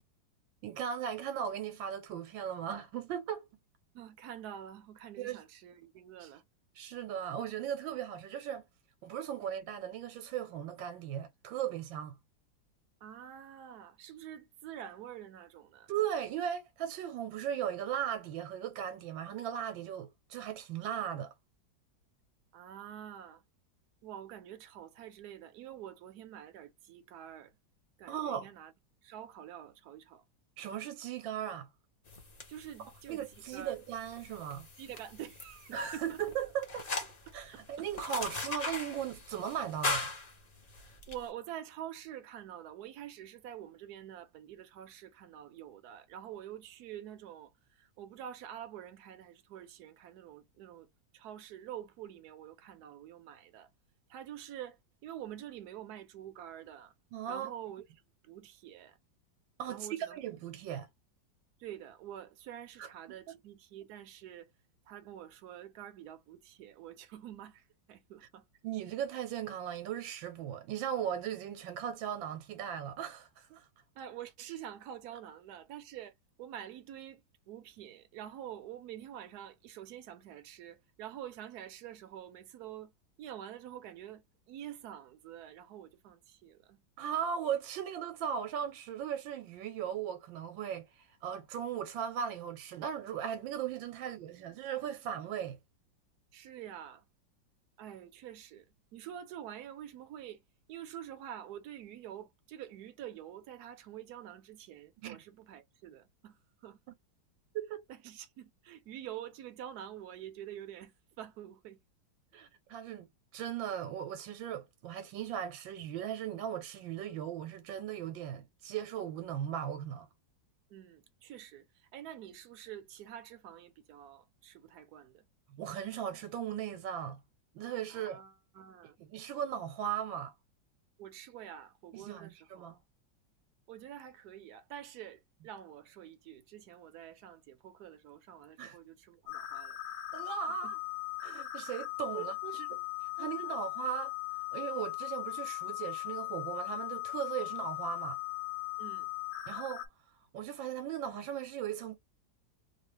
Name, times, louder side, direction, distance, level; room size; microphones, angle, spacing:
voice 1, 0.6-3.5 5.2-5.4 6.2-6.3 6.8-8.7 9.0-12.1 15.9-21.3 28.1-28.5 30.6-31.7 32.8-34.7 35.7-36.9 37.3-40.1 57.1-57.5 59.6-60.9 62.8-62.9 63.3-63.4 68.6-73.7 87.0-90.9 91.2-95.6 105.0-105.2 107.5-107.8 112.3-120.1 125.5-127.2 127.5-128.2 129.0-130.3 131.9-132.8 138.6-138.8 140.1-140.8 141.2-142.3 143.2-144.1 144.5-148.2 149.5-149.9 150.3-152.0, right 9 dB, 85° right, 1.5 m, -37 dB
voice 2, 3.9-6.4 13.0-15.9 22.5-23.4 24.0-27.5 28.0-28.7 29.0-30.2 32.5-33.2 33.5-33.8 34.8-36.2 37.3-37.9 41.1-53.7 54.1-56.9 57.3-57.8 58.2-59.0 59.7-60.2 61.6-64.5 64.9-68.4 74.0-76.1 76.4-77.2 77.5-82.9 83.2-86.8 94.0-94.1 94.4-94.6 96.3-97.1 97.8-98.6 98.9-100.4 100.7-106.4 106.6-106.8 107.9-111.8 120.7-125.3 127.9-129.0 131.0-132.7 133.7-139.8 140.6-140.7 142.1-142.9 143.2-143.5 148.8-149.1, right 11 dB, 65° right, 1.1 m, -47 dB
sound 1, 32.1-41.2, left 2 dB, 35° left, 0.6 m, -40 dB
sound 2, 139.3-149.9, left 19 dB, 75° left, 1.2 m, -39 dB
3.1 x 2.3 x 3.2 m
omnidirectional pair, 2.1 m